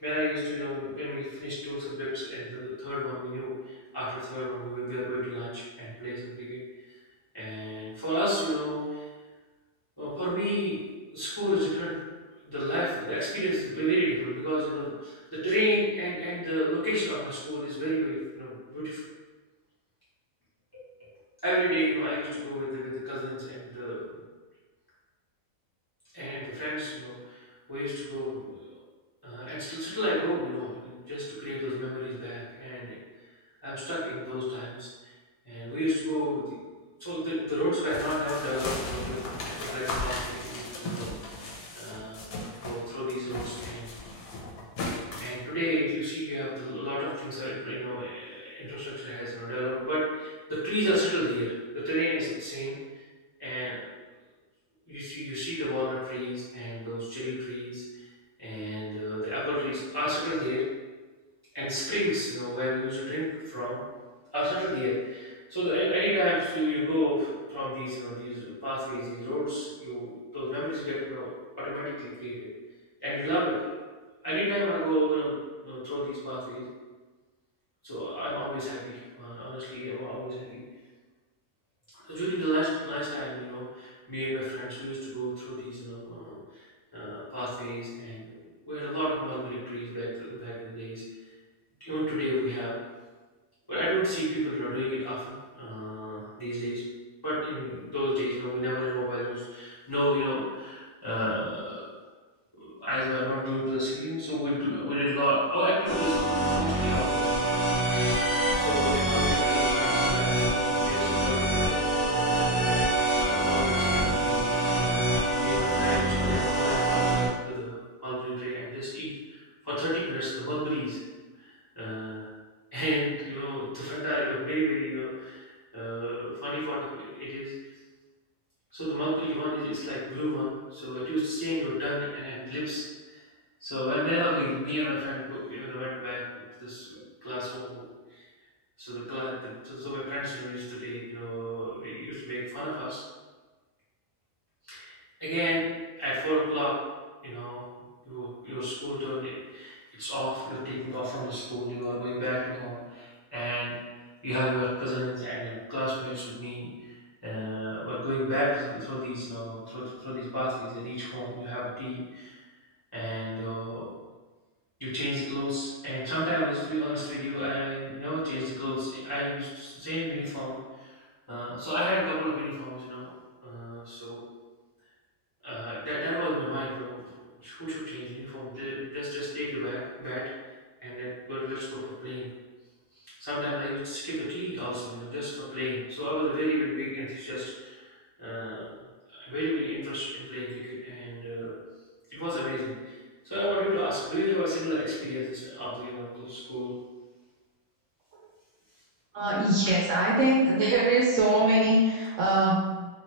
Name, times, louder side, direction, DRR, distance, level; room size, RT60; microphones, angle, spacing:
voice 1, 0.0-6.6 6.9-7.0 7.3-9.1 10.0-10.8 11.1-19.0 21.4-24.0 26.1-28.7 29.2-33.0 33.6-35.1 35.4-36.6 37.0-42.2 42.6-43.9 45.2-53.0 53.4-53.8 54.9-58.1 58.4-60.6 61.5-63.8 64.3-72.5 73.0-73.8 74.2-75.3 75.6-76.6 77.8-80.6 81.9-86.7 86.9-91.0 91.8-92.7 93.7-96.8 97.2-101.8 102.6-107.4 108.5-121.0 121.4-122.3 122.7-127.5 128.7-133.3 133.6-138.3 138.8-143.0 144.6-144.9 145.2-145.6 146.0-146.8 147.2-147.7 148.0-162.4 162.9-163.9 164.8-173.1 173.4-174.2 175.4-180.3 180.8-182.3 183.2-187.9 188.2-188.7 189.1-191.5 192.1-196.7, equal, 15° left, -12 dB, 1.3 m, -32 dB
sound 1, 37.9-42.8 43.1-45.4, left 2 dB, 85° left, 1.0 m, -36 dB
sound 2, 105.8-117.3, right 1 dB, 35° left, 0.8 m, -25 dB
voice 2, 199.1-202.9, right 1 dB, 70° right, -4 dB, 0.9 m, -23 dB
2.8 x 2.6 x 3.0 m, 1.3 s
omnidirectional pair, 1.4 m